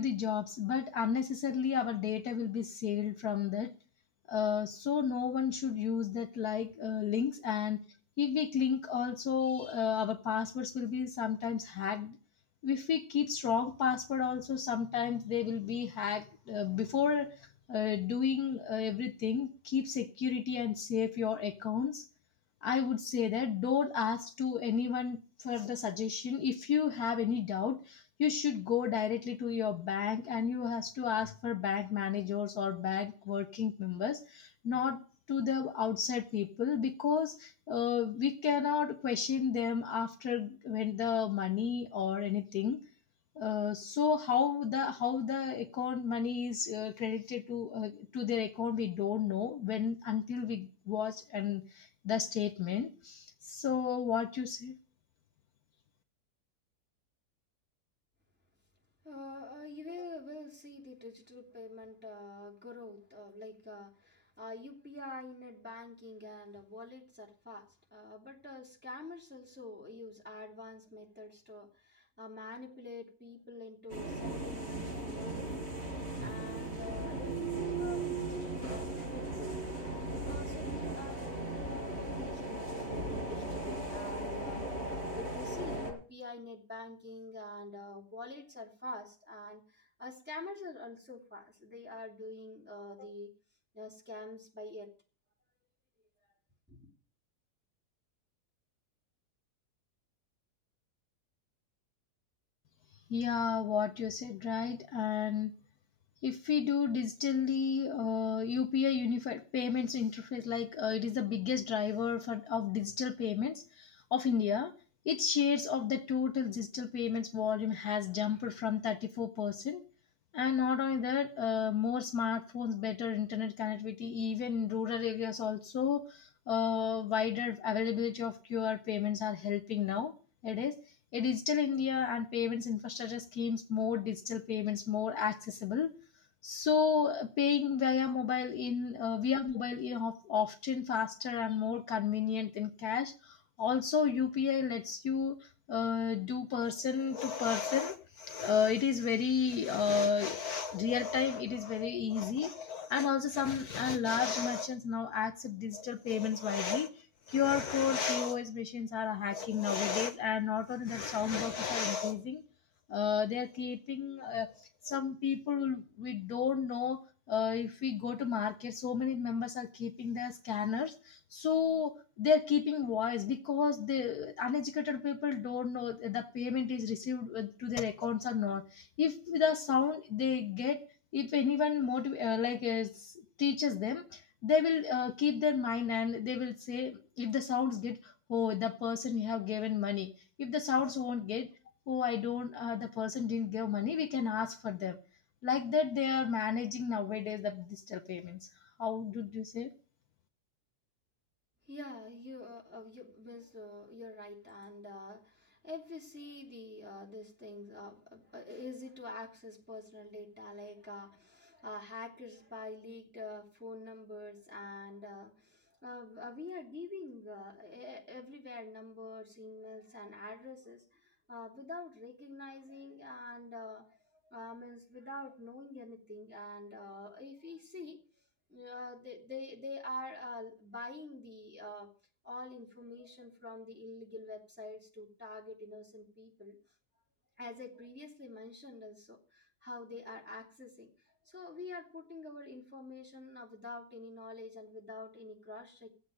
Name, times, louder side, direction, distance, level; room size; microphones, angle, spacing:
voice 1, 0.0-3.7 4.3-7.8 8.2-12.2 12.6-22.1 22.6-35.0 35.3-42.8 43.4-54.8 103.1-105.5 106.2-114.7 115.1-119.8 120.3-130.1 130.4-130.7 131.1-135.9 136.4-162.4 162.9-167.0 167.3-180.8 181.1-190.1 190.4-191.5 191.9-195.0 195.4-198.5 198.8-199.7, left 7 dB, 70° left, 1.2 m, -32 dB
voice 2, 59.0-79.6 80.2-93.3 93.7-94.9 96.7-96.9 201.6-228.0 228.5-231.9 232.2-236.6 237.4-240.9 241.2-245.9, left 2 dB, 5° right, 2.9 m, -46 dB
sound 1, 73.9-85.9, right 2 dB, 40° right, 5.4 m, -37 dB
15.5 x 8.0 x 6.4 m
omnidirectional pair, 1.8 m